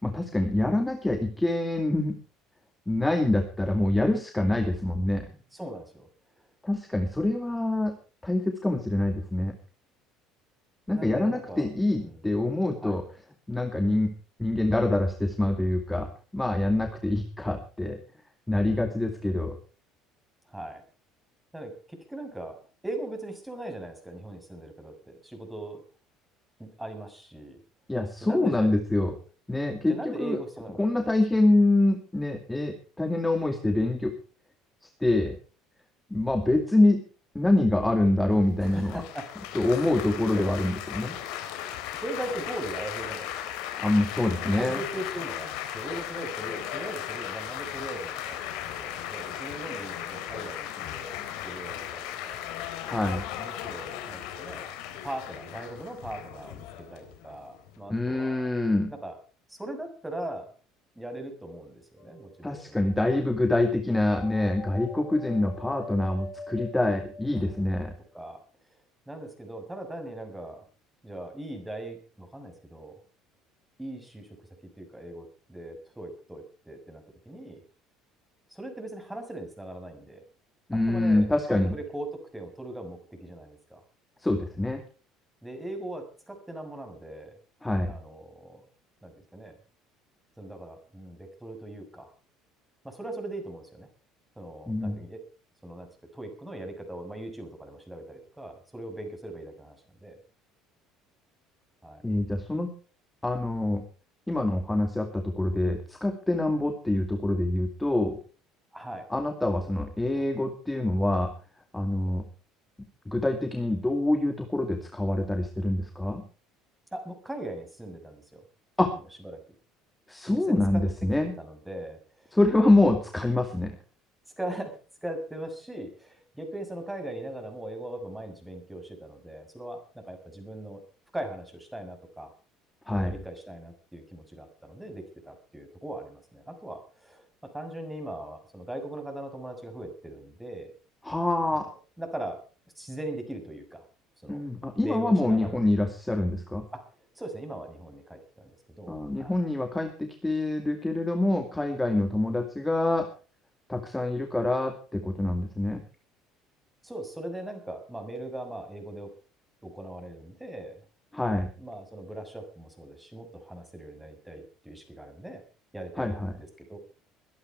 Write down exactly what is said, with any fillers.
ま、確かにやらなきゃいけないんだったら、もうやるしかないですもんね。そうなんですよ。確かにそれは大切かもしれないですね。なんかやらなんでなかなくていいっんかうん、て思うはい。と、なんかにん人間ダラダラしてしまうというか、まあ、やんなくていいかってなりがちですけど、はい。なので結局なんか、英語別に必要ないじゃないですか、日本に住んでる方って。仕事ありますし。いや、で、なんでじゃそうなんですよ。ね、じゃ、結なんで英語局、必要なのかこんな大っていう。変ね、え、大変な思いして勉強して、ま、別に何があるんだろうみたいなのは、ちょっと思うところではあるんですよね。それがってゴールが怪しいじゃないですか。あ、もうそうですね。英語教っていうのは、じゃ、英語とりあえずとりあえずとりあえずとりあえずななんでとりあえずなんですかって話で、じゃあいちねんごにじゃあ海外に住んでいるような、はい。まあ、むしろ、なんですかね、パートナー外国のパートナーを見つけたいとか、まあ、うーあとは、なんん。か、それだったらやれると思うんですよね、モチベーションが。確かにだいぶ具体的なね、外国人のパートナーを作りたい、いいですね。とか、なんですけど、ただ単になんか、じゃあいい大わかんないですけど、いい就職先っていうか、英語で トーイック、トーイック ってってなった時に、それって別に話せるに繋がらないんで、うあくまーん、で確か トーイック に。で高得点を取るが目的じゃないですか。そうですね。で、英語は使ってなんぼなので、あはい。の、なんていうんですかね、そのだから、うん、ベクトルというか、まあ、それはそれでいいと思うんですよね。その、なんていううん。え、その、なんですか、トーイック のやり方を、まあ、YouTube とかでも調べたりとか、それを勉強すればいいだけの話なんで、はい。ええ、じゃ、その、あの、今のお話あったところで、使ってなんぼっていうところで言うと、はい。あなたはその英語っていうのは、あの、具体的にどういうところで使われたりしてるんですか？あ、僕海外に住んでたんですよ。ああ、の、しばらく。実際にそうなんで使ってきてたすね。ので、それはもう使いますね。使使ってますし、逆にその海外にいながらも英語はやっぱ毎日勉強してたので、それはなんかやっぱ自分の深い話をしたいなとか、みんな理はい。解したいなっていう気持ちがあったので、できてたっていうところはありますね。あとは、まあ、単純に今はその外国の方の友達が増えてるんで、はあ。だから自然にできるというか、そのうん。あ、今米はもう日語しながら、本にいらっしゃるんですか？あ、そうですね、今は日本に帰ってきたんですけど、あ、日はい。本には帰ってきているけれども、海外の友達がたくさんいるからってことなんですね。そう、それでなんか、まあ、メールがまあ英語で行われるんで、はい。まあ、そのブラッシュアップもそうですし、もっと話せるようになりたいっていう意識があるんで、やれてるんはいはい。ですけど、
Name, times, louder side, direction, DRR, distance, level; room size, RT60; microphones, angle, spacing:
voice 1, 0.0-2.1 2.9-5.3 6.6-7.9 8.2-9.5 10.9-13.0 13.5-14.1 14.4-18.0 18.5-19.6 27.9-29.1 29.5-30.4 30.8-34.1 35.0-35.4 36.1-37.0 37.3-39.0 39.5-41.2 43.8-44.8 52.9-53.2 57.9-58.9 62.4-67.9 80.7-81.7 84.2-84.8 87.6-87.9 94.7-95.0 102.0-102.7 103.2-103.8 104.3-108.2 109.1-111.3 111.7-112.2 113.1-116.2 118.8-118.9 120.1-121.3 122.3-123.8 132.9-133.1 141.0-141.7 144.3-146.6 148.9-153.1 153.7-155.8 161.1-161.5 166.0-166.3, left 2 dB, 10° left, 6 dB, 2.4 m, -25 dB
voice 2, 5.3-6.1 10.9-11.7 12.0-12.2 12.8-13.0 20.5-20.8 21.5-25.8 26.6-27.6 28.2-28.7 29.9-31.4 38.6-39.3 39.8-40.4 41.9-43.3 44.2-51.1 51.4-53.0 53.3-54.7 55.0-58.5 58.9-59.2 59.5-60.5 60.9-63.1 67.3-67.6 68.1-68.4 69.1-70.6 71.0-73.0 73.8-74.3 74.6-77.6 78.5-80.2 80.7-83.8 85.4-87.3 87.9-88.6 89.0-89.6 90.4-92.1 92.8-93.9 94.4-95.2 95.6-95.9 96.1-100.2 101.8-102.0 108.7-109.0 110.2-110.3 116.9-118.4 119.2-119.4 120.3-120.8 121.2-122.3 124.4-130.8 131.1-132.3 132.9-137.2 137.5-140.7 141.5-141.6 142.0-142.4 142.7-143.8 144.2-144.4 144.8-145.6 146.7-146.8 147.1-149.4 156.8-159.1 159.6-160.8 161.6-165.4 165.7-166.8, right 1 dB, 5° right, 6 dB, 6.6 m, -40 dB
Laughter / Applause / Chatter, 38.6-57.8, left 11 dB, 80° left, 3.8 m, -37 dB
sound 1, 62.0-62.7 64.1-68.0, left 2 dB, 35° left, 3.4 m, -43 dB
22.0 x 11.5 x 4.7 m, 0.37 s
supercardioid pair, 95°, 0 cm